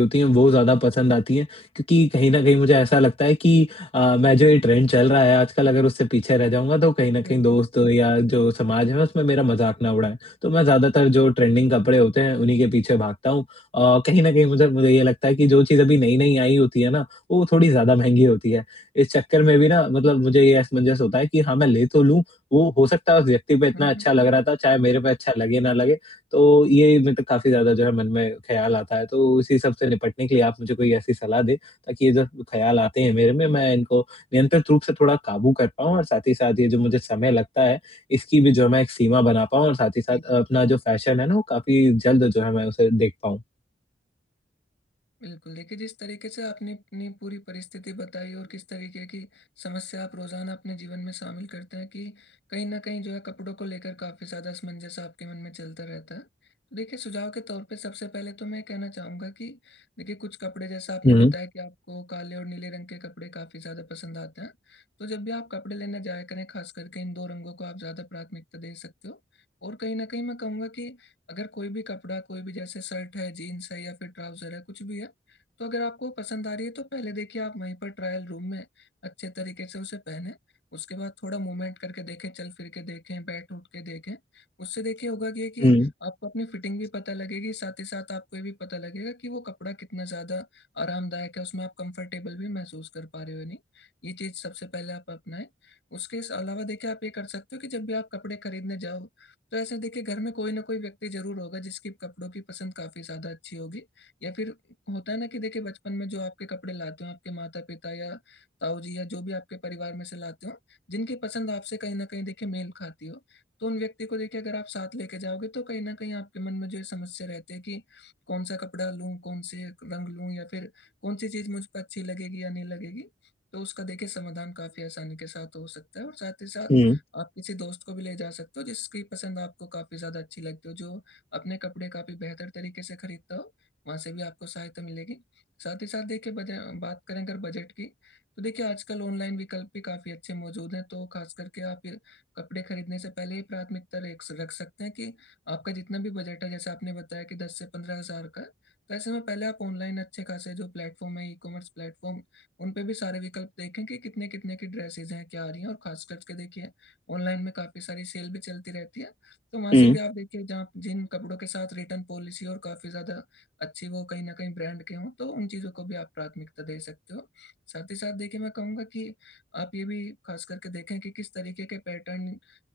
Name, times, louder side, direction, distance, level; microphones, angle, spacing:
voice 1, 0.0-13.4 13.7-22.2 22.5-31.6 31.9-43.4 61.0-61.3 85.6-85.9 126.7-127.0 159.7-160.0, left 1 dB, 35° left, 1.5 m, -19 dB
voice 2, 7.2-7.7 23.7-24.0 40.1-40.4 45.2-56.3 56.7-69.2 69.6-75.1 75.6-78.7 79.0-80.4 80.7-99.1 99.5-104.6 104.9-110.6 110.9-113.2 113.6-123.1 123.5-126.7 127.1-133.5 133.9-135.2 135.6-148.5 148.9-159.1 159.5-172.6, left 2 dB, 90° left, 6.1 m, -35 dB
head